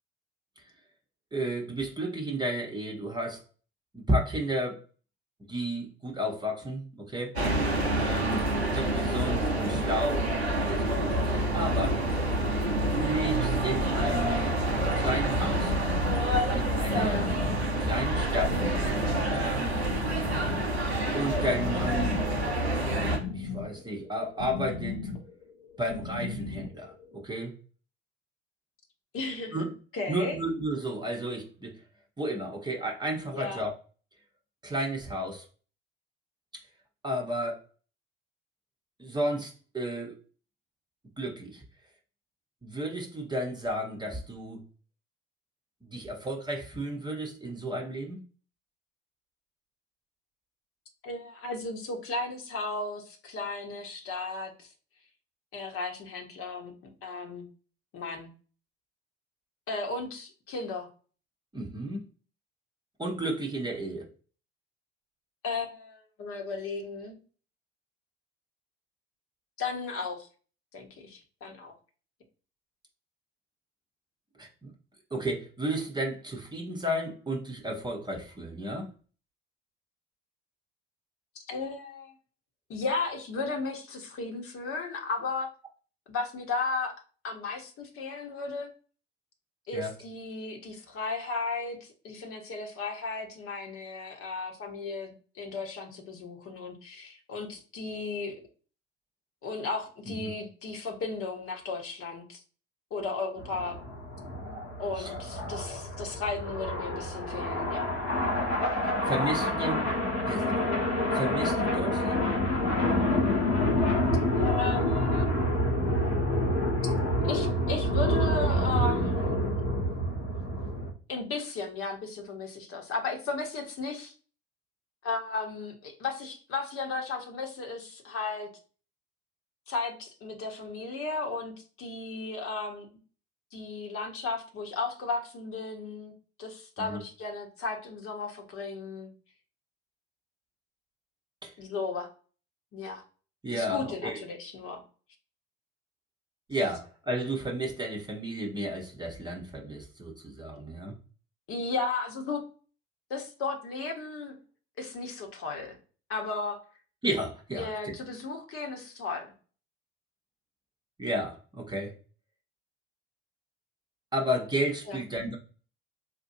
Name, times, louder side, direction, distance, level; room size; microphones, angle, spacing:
voice 1, 1.3-3.4 3.9-4.8 5.5-7.4 8.0-8.5 8.7-12.0 12.9-14.5 15.0-15.7 16.5-17.2 17.8-18.6 19.3-19.8 21.1-22.2 23.3-25.1 25.8-27.6 29.5-29.7 30.1-31.8 32.2-33.7 34.6-35.5 37.0-37.6 39.0-40.2 41.2-41.6 42.6-44.6 45.9-48.2 61.5-62.0 63.0-64.1 74.4-74.7 75.1-78.9 89.7-89.9 100.1-100.3 105.0-105.1 108.8-109.9 110.3-110.7 111.1-112.3 136.8-137.0 141.4-141.5 143.4-144.2 146.5-151.0 157.0-157.9 161.0-162.0 164.1-165.4, right 1 dB, 15° right, 0.9 m, -32 dB
sound 1, 7.3-23.2, right 1 dB, 90° right, 0.7 m, -27 dB
sound 2, 15.4-27.2, left 4 dB, 70° left, 0.9 m, -37 dB
voice 2, 16.9-17.3 29.1-29.7 29.9-30.4 33.3-33.6 51.0-54.7 55.5-56.7 57.0-57.5 57.9-58.3 59.7-60.9 65.4-67.2 69.6-70.3 70.7-71.7 81.5-82.1 82.7-85.5 86.1-86.9 87.2-88.7 89.7-98.4 99.4-102.4 102.9-103.8 104.8-107.9 114.4-115.3 117.2-119.4 121.1-124.1 125.0-128.5 129.7-131.5 131.8-132.9 133.5-136.1 136.4-139.1 141.6-142.1 142.7-143.0 143.5-144.8 151.5-152.4 153.1-154.4 154.8-155.8 156.1-156.6 157.6-159.3 164.9-165.0, left 3 dB, 45° left, 1.1 m, -35 dB
sound 3, 103.4-120.9, left 1 dB, 85° left, 1.4 m, -28 dB
4.3 x 2.5 x 2.7 m
figure-of-eight pair, 55°, 31 cm